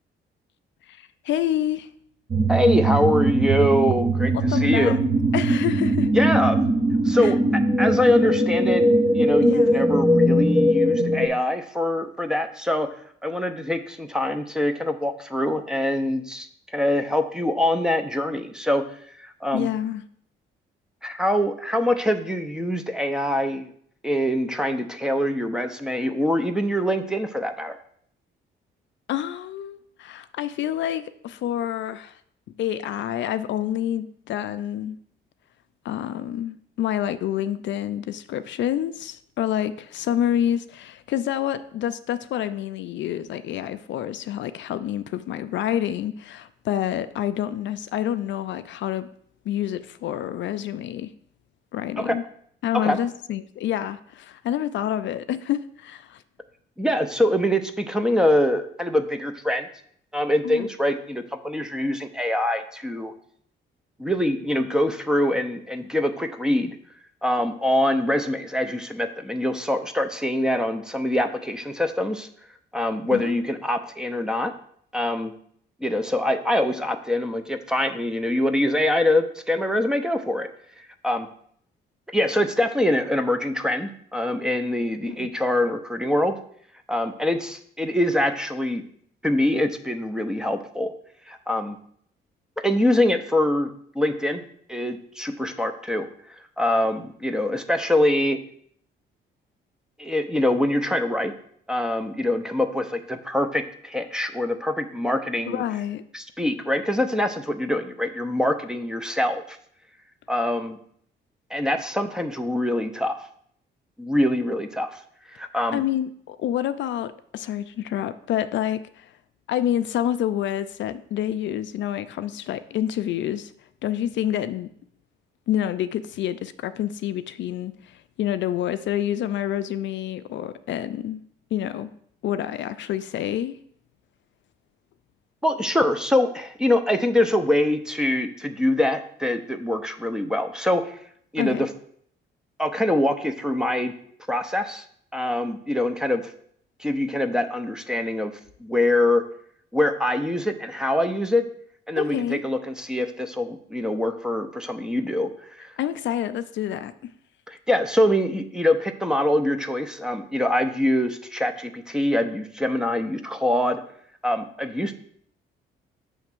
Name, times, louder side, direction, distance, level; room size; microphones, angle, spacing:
voice 1, 0.9-1.9 4.3-5.0 5.3-6.1 7.2-7.3 9.4-9.8 19.5-20.0 29.1-32.2 32.6-35.0 35.8-49.1 49.5-51.1 51.7-52.2 52.6-56.2 60.4-60.7 73.1-73.4 85.1-85.3 105.5-106.0 115.7-119.1 119.5-123.5 123.8-124.7 125.5-131.2 131.5-131.9 132.2-133.6 141.4-141.7 152.0-152.4 155.8-156.9, left 11 dB, 70° left, 0.4 m, -28 dB
sound 1, 2.3-11.3, right 1 dB, 30° right, 1.0 m, -20 dB
voice 2, 2.5-4.9 6.1-6.6 7.0-8.8 9.1-12.9 13.2-18.8 19.2-19.7 21.0-23.7 24.0-27.8 52.0-52.2 52.7-53.0 56.8-59.7 60.1-63.1 64.0-66.8 67.2-72.3 72.7-74.5 74.9-75.3 75.8-80.5 80.8-81.3 82.1-86.4 86.9-88.8 89.2-90.9 91.3-91.7 92.6-93.7 93.9-94.4 94.7-96.1 96.6-98.4 100.0-101.3 101.7-105.6 106.1-109.6 110.3-110.8 111.5-113.2 114.0-114.9 115.3-115.8 135.4-141.0 141.3-141.7 142.6-143.9 144.3-144.9 145.1-146.2 146.8-148.3 148.6-149.2 149.7-151.4 151.9-155.7 157.5-163.8 164.2-164.9, left 1 dB, 5° right, 0.6 m, -24 dB
7.1 x 3.2 x 6.0 m
cardioid pair, 90°, 20 cm